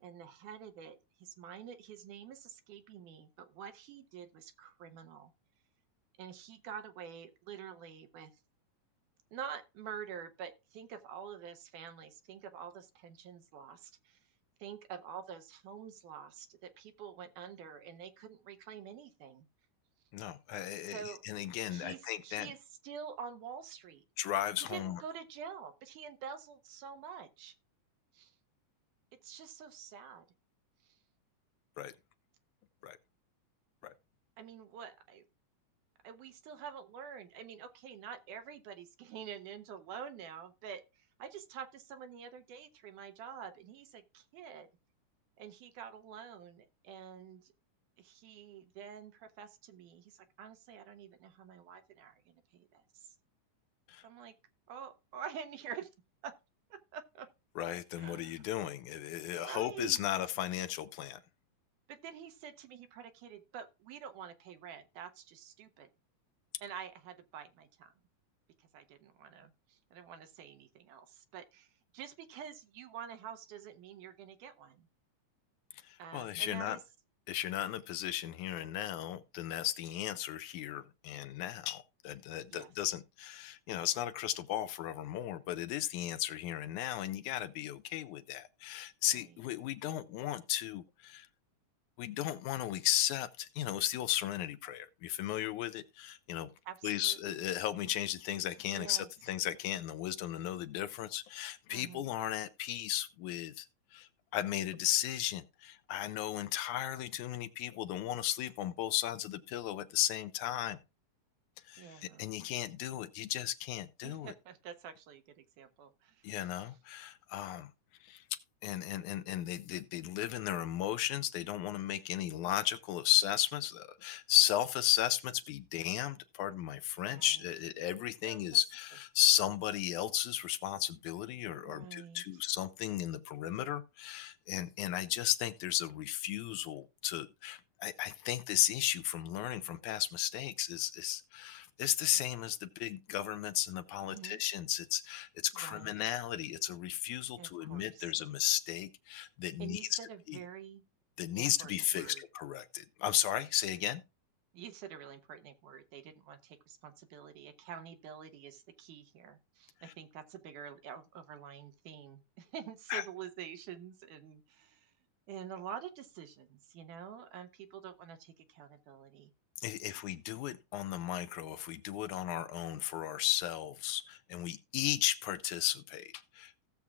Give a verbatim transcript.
and the head of it, his mind his name is escaping me, but what he did was criminal, and he got away literally with not murder, but think of all of those families, think of all those pensions lost, think of all those homes lost that people went under and they couldn't reclaim anything. No, uh, so and again, I think that he is still on Wall Street. Drives he home. Didn't go to jail, but he embezzled so much. It's just so sad. Right, right, right. I mean, what I, I we still haven't learned. I mean, okay, not everybody's getting an ninja loan now, but I just talked to someone the other day through my job, and he's a kid, and he got a loan, and he then professed to me, he's like, honestly, I don't even know how my wife and I are going to pay this. I'm like, oh, oh I didn't hear that. Right. Then what are you doing? It, it, right. Hope is not a financial plan. But then he said to me, he predicated, but we don't want to pay rent. That's just stupid. And I had to bite my tongue because I didn't want to, I didn't want to say anything else. But just because you want a house doesn't mean you're going to get one. Um, well, if you're not, was, if you're not in a position here and now, then that's the answer here and now. That, that, that yes. doesn't, you know, it's not a crystal ball forevermore, but it is the answer here and now, and you got to be okay with that. See, we, we don't want to, we don't want to accept, you know, it's the old serenity prayer. You familiar with it? You know, Absolutely. please uh, help me change the things I can, yes. accept the things I can't, and the wisdom to know the difference. Mm-hmm. People aren't at peace with, I made a decision. I know entirely too many people that want to sleep on both sides of the pillow at the same time. Yeah. And you can't do it. You just can't do it. That's actually a good example. You know, um, and and and and they, they they live in their emotions. They don't want to make any logical assessments. Uh, self-assessments be damned. Pardon my French. Right. Everything is somebody else's responsibility, or or right. to to something in the perimeter. And and I just think there's a refusal to. I, I think this issue from learning from past mistakes is is. It's the same as the big governments and the politicians. Mm-hmm. It's it's criminality. It's a refusal of to course. admit there's a mistake that and needs to be very that needs to be fixed word. or corrected. I'm sorry. Say again. You said a really important word. They didn't want to take responsibility. Accountability is the key here. I think that's a bigger overlying theme in civilizations and and a lot of decisions. You know, um, people don't want to take accountability. If we do it on the micro, if we do it on our own for ourselves, and we each participate,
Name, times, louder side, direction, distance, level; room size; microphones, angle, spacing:
voice 1, 0.0-5.3 6.2-8.3 9.3-14.2 14.6-19.5 20.8-21.2 21.7-22.6 22.8-24.0 24.7-27.6 28.1-28.4 29.2-30.3 30.8-31.0 34.4-35.2 36.0-44.7 45.4-47.5 48.0-53.2 54.0-54.3 54.7-55.9 56.2-56.4 56.7-57.3 58.0-58.4 59.4-60.0 61.9-65.9 66.6-67.9 68.6-74.9 76.0-76.8 82.5-82.7 89.1-89.4 96.7-97.4 98.7-99.1 101.7-102.1 111.8-112.3 114.0-116.4 127.1-127.4 128.2-128.5 131.6-132.2 144.1-144.4 145.6-145.9 147.4-148.1 149.6-150.8 151.4-152.2 154.5-164.9 165.3-169.3, right 8 dB, 80° right, 2.2 m, -48 dB
voice 2, 20.1-22.5 24.2-25.0 31.8-31.9 32.8-33.0 33.8-33.9 53.9-54.0 57.6-61.2 75.9-76.8 77.3-91.3 92.0-96.5 96.8-103.7 103.9-110.8 111.7-114.3 116.2-117.7 118.0-118.2 118.6-150.0 150.3-150.4 151.2-154.0 159.9-160.0 162.9-163.0 169.6-176.7, left 13 dB, 80° left, 1.9 m, -35 dB
16.5 x 7.0 x 2.4 m
omnidirectional pair, 3.7 m